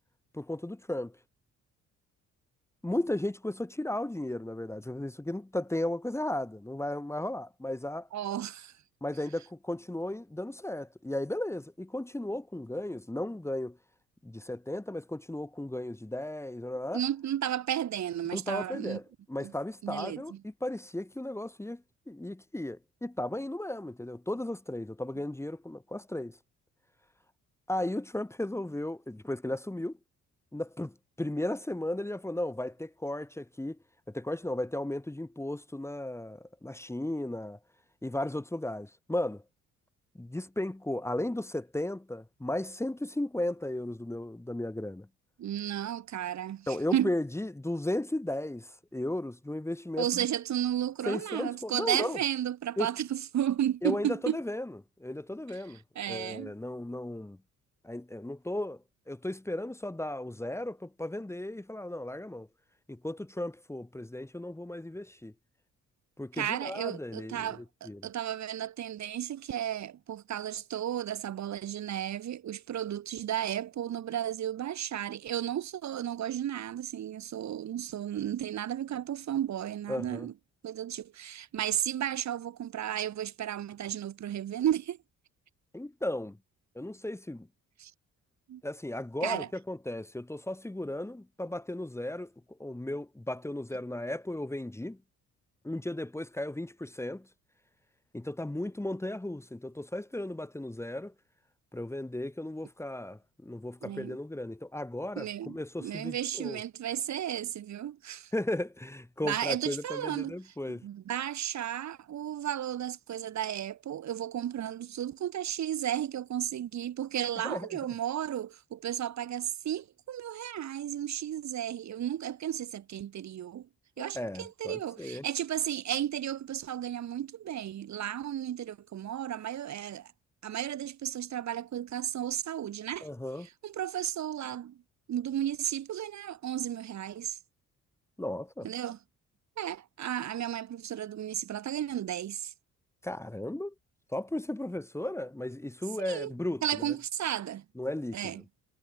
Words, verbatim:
por conta do Trump. Muita gente começou a tirar o dinheiro, na verdade. Isso aqui não tá, tem alguma coisa errada, não vai, não vai rolar. Mas, a, oh. mas ainda continuou dando certo. E aí, beleza. E continuou com ganhos, não um ganho de setenta, mas continuou com ganhos de dez. Não, não tava perdendo, mas não estava perdendo. Mas estava estável beleza. E parecia que o negócio ia, ia que ia. E tava indo mesmo, entendeu? Todas as três. Eu tava ganhando dinheiro com, com as três. Aí o Trump resolveu, depois que ele assumiu, na primeira semana ele já falou, não, vai ter corte aqui, vai ter corte não, vai ter aumento de imposto na, na China e vários outros lugares. Mano, despencou, além dos setenta, mais cento e cinquenta euros do meu, da minha grana. Não, cara. Então, eu perdi duzentos e dez euros de um investimento. Ou seja, tu não lucrou nada, ficou não, devendo não. pra plataforma. Eu, eu ainda tô devendo, eu ainda tô devendo. É. É, não, não, eu não tô... Eu tô esperando só dar o zero pra, pra vender e falar, não, larga a mão. Enquanto o Trump for presidente, eu não vou mais investir. Porque Cara, nada, eu, eu, ele, tava, ele eu tava vendo a tendência que é, por causa de toda essa bola de neve, os produtos da Apple no Brasil baixarem. Eu não sou, eu não gosto de nada, assim, eu sou, não sou, não tem nada a ver com Apple fanboy, nada, uhum. coisa do tipo. Mas se baixar, eu vou comprar, aí eu vou esperar aumentar de novo pra eu revender. Então, eu não sei se... Assim, agora Cara, o que acontece? Eu tô só segurando pra bater no zero. O meu bateu no zero na Apple, eu vendi. Um dia depois caiu vinte por cento. Então tá muito montanha-russa. Então eu tô só esperando bater no zero pra eu vender, que eu não vou ficar, não vou ficar é. perdendo grana. Então agora meu, começou a subir. Meu investimento vai ser esse, viu? Comprar eu tô te falando, depois. Baixar o valor das coisas da Apple, eu vou comprando tudo quanto é X R que eu conseguir, porque lá onde eu moro, o pessoal paga cinco mil reais em um X R. Eu nunca, é porque eu não sei se é porque é interior. Eu acho é, que é interior. É tipo assim, é interior que o pessoal ganha muito bem. Lá no interior que eu moro, a maior, é, a maioria das pessoas trabalha com educação ou saúde, né? Uhum. Um professor lá do município ganha onze mil reais. Nossa. Entendeu? É, a, a minha mãe é professora do município, ela tá ganhando dez. Caramba! Só por ser professora? Mas isso Sim, é bruto, ela é né? concursada. Não é líquido. É.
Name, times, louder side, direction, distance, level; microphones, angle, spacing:
voice 1, 0.3-1.2 2.8-8.1 9.0-13.8 14.2-17.0 18.3-19.0 19.3-26.4 27.7-30.0 30.5-33.8 34.1-37.6 38.0-39.4 40.2-45.1 46.7-50.3 51.1-52.2 52.8-52.9 53.8-54.7 55.0-55.8 56.1-57.4 57.8-62.5 62.9-65.3 66.2-67.6 67.9-68.1 79.9-80.3 85.7-86.4 86.8-87.5 88.6-92.3 92.6-95.0 95.6-97.3 98.1-101.1 101.7-106.6 108.3-110.9 117.4-117.7 124.0-125.3 133.0-133.5 138.2-138.7 143.0-143.7 144.1-146.9 147.8-148.4, left 1 dB, 10° left, 1.9 m, -35 dB
voice 2, 8.1-8.7 16.9-19.0 19.4-19.5 19.8-20.4 45.4-47.1 50.0-54.4 55.5-55.6 55.9-56.5 66.3-80.3 80.6-85.0 87.8-87.9 88.5-88.6 89.2-89.5 103.8-104.2 105.2-108.3 109.2-123.7 124.0-130.1 130.4-133.1 133.4-134.8 135.1-137.4 138.6-139.0 139.6-142.5 146.0-146.3 146.6-147.6 148.1-148.4, right 11 dB, 65° right, 2.6 m, -33 dB
cardioid pair, 90°, 30 cm